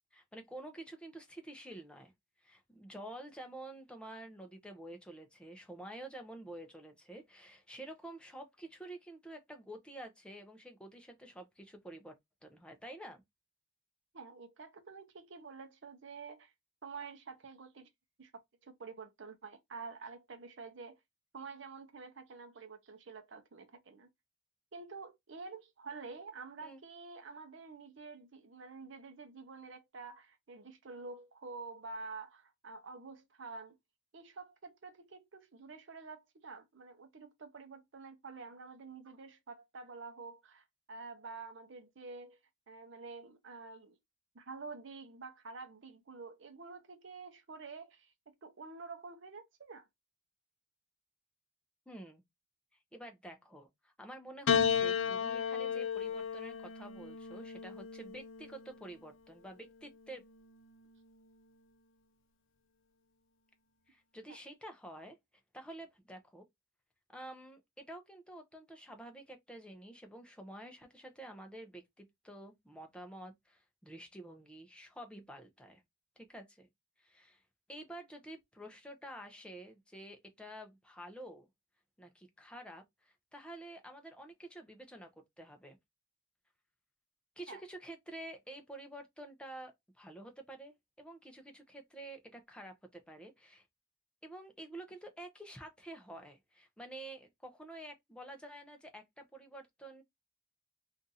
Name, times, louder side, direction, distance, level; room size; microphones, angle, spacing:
voice 1, 0.1-2.1 2.4-13.2 26.6-26.8 51.9-52.2 52.9-60.2 63.9-65.2 65.5-66.4 67.1-75.8 76.2-76.7 77.0-77.4 77.7-81.5 82.0-85.1 85.4-85.8 87.4-93.7 94.2-100.0, right 1 dB, 5° left, 0.5 m, -49 dB
voice 2, 14.1-16.5 16.8-17.9 18.2-18.3 18.6-21.0 21.3-24.1 24.7-33.8 34.1-42.4 42.7-44.0 44.3-49.9 87.5-87.6, right 4 dB, 60° right, 0.6 m, -48 dB
Piano, 54.5-59.0 60.0-60.7, left 7 dB, 65° left, 0.4 m, -34 dB
2.5 x 2.5 x 4.0 m
head